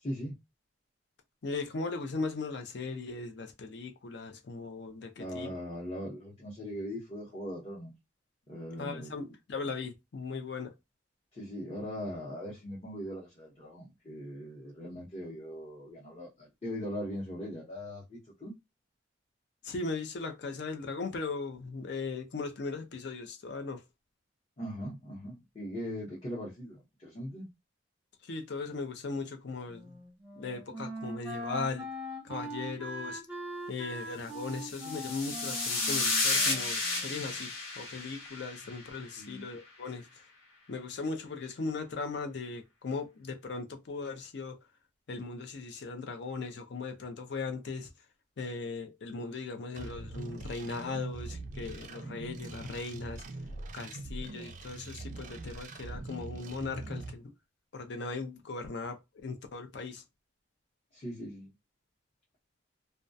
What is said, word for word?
Sí, sí. Eh, ¿cómo le gustan más o menos las series, las películas, como de qué tipo? La, la- la última serie que vi fue Juego de Tronos. Ah, esa Eh, ya me la vi, muy buena. sí, sí, ahora a ver si me pongo y veo la Casa del Dragón, que realmente he oído bien hablar, he oído hablar bien sobre ella. ¿La has visto tú? Sí, me he visto La Casa del Dragón, pero eh, como los primeros episodios, todavía no. Ajá, ajá. ¿Y qué, qué le ha parecido? ¿Interesante? Sí, todo eso me gusta mucho, como el- de época como medieval, caballeros, eh, dragones, todo eso me llama mucho la atención. Me gusta ver como series así, o películas, también por el estilo de dragones. Me gusta mucho porque es como una trama de cómo de pronto pudo haber sido el mundo si se hicieran dragones, o cómo de pronto fue antes eh, el mundo, digamos, en los mm, reinados, que los reyes, las reinas, castillos y todos esos tipos de temas que era como un monarca el que ordenaba y gobernaba en todo el país. Sí, sí, sí.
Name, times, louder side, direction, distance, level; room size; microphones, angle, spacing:
voice 1, 0.0-0.4 5.2-7.9 8.5-9.3 11.3-18.5 24.6-27.5 39.2-39.5 60.9-61.5, equal, 30° left, 0.8 m, -40 dB
voice 2, 1.4-5.5 8.8-10.7 19.6-23.8 28.2-30.0 30.4-31.9 32.2-33.2 33.7-40.2 40.7-44.6 45.1-47.9 48.4-53.2 53.7-57.3 57.7-60.0, left 4 dB, 60° left, 0.4 m, -38 dB
Wind instrument woodwind instrument, 29.7-37.5, right 1 dB, 5° right, 0.6 m, -42 dB
sound 1, 34.5-39.0, left 3 dB, 85° left, 0.8 m, -32 dB
sound 2, 49.8-57.1, right 2 dB, 40° right, 0.3 m, -42 dB
2.2 x 2.2 x 2.5 m
head